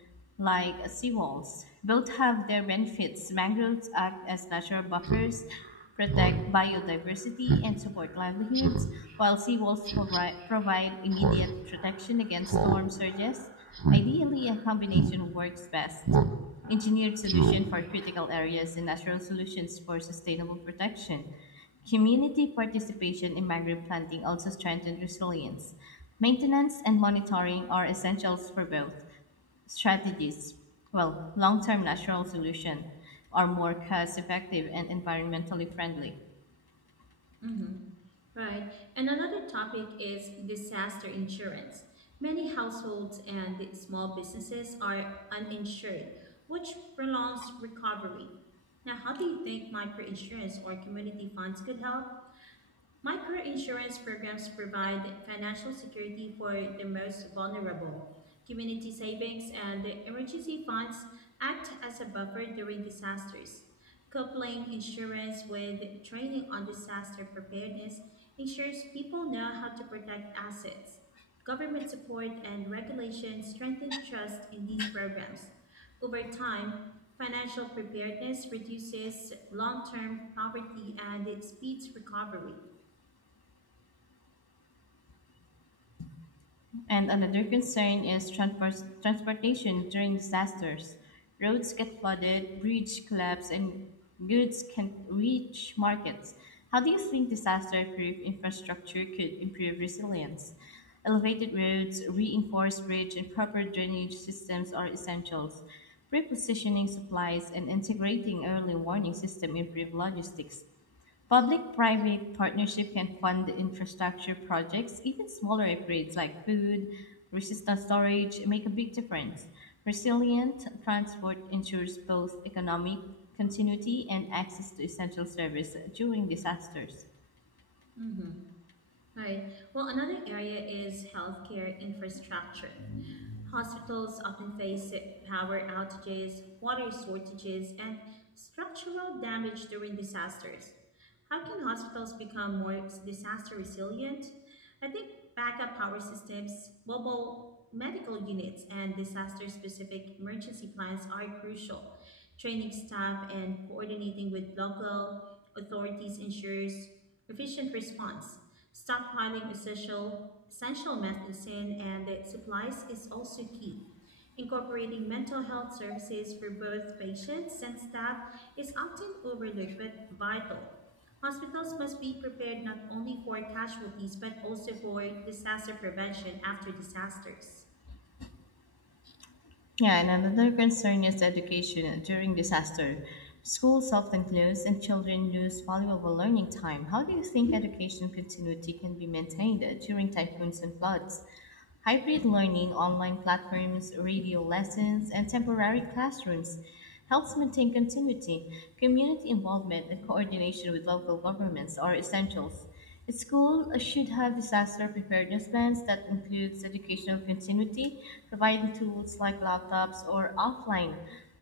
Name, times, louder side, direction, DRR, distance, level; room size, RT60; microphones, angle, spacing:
voice 1, 0.4-1.4 1.8-5.7 6.0-13.4 13.9-15.9 16.6-21.3 21.5-25.6 25.8-28.9 29.7-30.5 30.9-36.1 73.9-74.0 74.7-74.9 86.0-86.1 86.7-90.9 91.4-93.8 94.2-96.1 96.4-105.9 106.1-110.3 111.3-117.0 117.3-122.3 122.6-123.0 123.4-124.5 124.8-126.9 132.9-133.6 179.8-191.0 191.3-202.5 203.3-211.2, left 3 dB, 65° left, 8 dB, 2.3 m, -30 dB
Speech synthesizer, 5.0-5.3 5.6-5.7 6.1-6.4 6.8-6.9 7.5-7.7 8.0-8.1 8.5-8.9 9.9-10.2 11.1-11.5 11.8-11.9 12.4-12.8 13.1-13.3 13.8-14.0 14.4-14.5 14.9-15.1 16.1-16.3 16.7-16.8 17.2-17.6 17.9-18.0, right 5 dB, 80° right, 1.7 m, -25 dB
voice 2, 37.4-37.8 38.3-41.7 42.0-48.3 48.8-52.0 52.3-52.6 53.0-58.0 58.5-67.9 68.4-70.8 71.5-75.4 75.7-76.8 77.2-81.3 81.6-82.6 128.0-128.4 129.2-132.7 133.0-136.3 136.6-140.7 141.0-144.2 144.5-145.1 145.4-146.5 146.9-147.3 147.7-155.1 155.5-156.9 157.3-158.2 158.9-160.2 160.6-163.7 164.1-170.7 171.2-177.5, right 1 dB, 30° right, 6 dB, 5.4 m, -38 dB
29.5 x 22.0 x 9.0 m, 0.85 s
wide cardioid pair, 50°, 41 cm